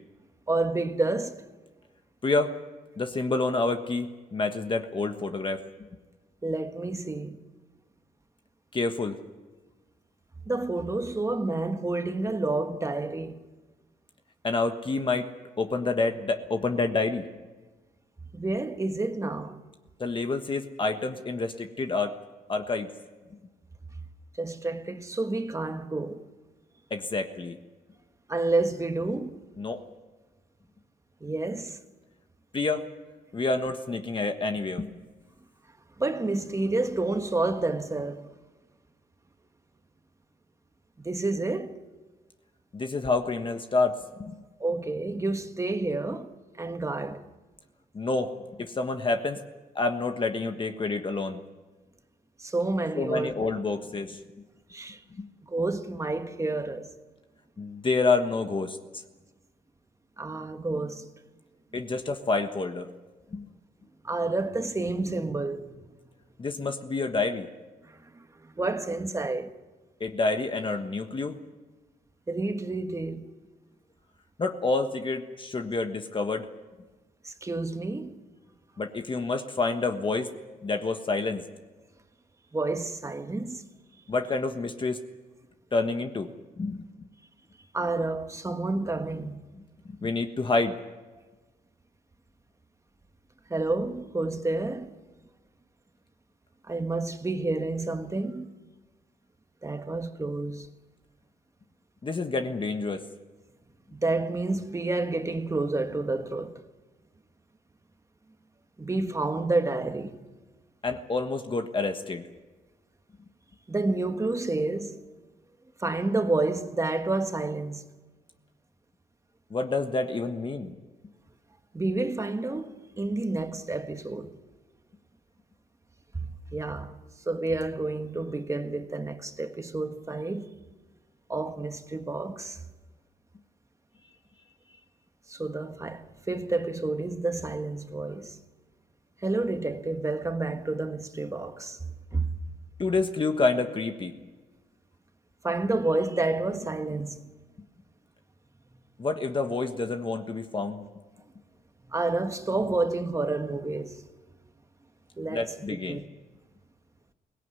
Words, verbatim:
or big dust. Priya, the symbol on our key matches that old photograph. Let me see. Careful. The photo show a man holding a log diary. And our key might open the that open that diary. Where is it now? The label says items in restricted ar- archives. Restricted, so we can't go Exactly. unless we do. No. Yes, Priya, we are not sneaking a- anywhere. but mysterious don't solve themselves. This is it? This is how criminal starts. Okay, you stay here and guard. No, if someone happens, I'm not letting you take credit alone. So So many many old old boxes. ghosts might hear us. There are no ghosts. Ah, ghost. It's just a file folder. Are of the same symbol. This must be a diary. What's inside? A diary and a new clue. Read, read, read. Not all secrets should be discovered, Excuse me? but if you must find a voice that was silenced, Voice silence? what kind of mystery is turning into? Are of someone coming? We need to hide. Hello? Who's there? I must be hearing something. That was close. This is getting dangerous. That means we are getting closer to the truth. We found the diary. And almost got arrested. The new clue says find the voice that was silenced. What does that even mean? We will find out in the next episode. Yeah, so we are going to begin with the next episode five of Mystery Box. So the fi- fifth episode is The Silenced Voice. Hello, detective. Welcome back to the Mystery Box. Today's clue kinda creepy. Find the voice that was silenced. What if the voice doesn't want to be found? Arav, stop watching horror movies. Let's Let's begin. begin.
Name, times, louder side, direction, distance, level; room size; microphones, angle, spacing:
voice 1, 0.5-1.4 6.4-7.4 10.5-13.4 18.3-19.6 24.4-26.3 28.3-29.4 31.2-31.8 36.0-38.3 41.0-41.8 44.6-47.2 52.4-53.3 54.7-55.0 55.5-56.9 60.2-61.1 64.0-65.8 67.8-69.5 72.3-73.2 77.2-78.2 82.5-83.6 87.7-89.4 93.5-94.9 96.7-98.5 99.6-100.7 103.9-106.6 108.8-110.2 113.7-115.0 115.8-117.8 121.7-124.3 126.2-127.0 127.3-130.6 131.3-132.6 135.3-138.4 139.2-141.8 142.1-142.3 145.4-147.2 151.9-154.0 155.2-156.0, right 2 dB, 20° right, 1.6 m, -29 dB
voice 2, 3.0-5.6 8.7-9.2 14.4-15.3 15.6-17.2 20.0-22.2 22.5-22.9 26.9-27.6 29.6-29.8 32.5-32.9 33.3-34.9 42.7-44.4 47.9-48.3 48.6-49.4 49.7-51.4 53.0-54.2 55.2-55.3 57.6-58.8 61.7-62.9 63.3-63.5 66.4-67.5 70.0-71.4 74.4-76.5 78.8-80.3 80.6-81.4 84.1-85.0 85.7-86.3 86.6-86.8 90.0-90.7 102.0-103.0 110.8-112.2 119.5-120.7 142.8-144.1 149.0-150.8 155.3-156.0, left 3 dB, 30° left, 1.4 m, -28 dB
23.5 x 18.0 x 9.7 m
cardioid pair, 110°, 16 cm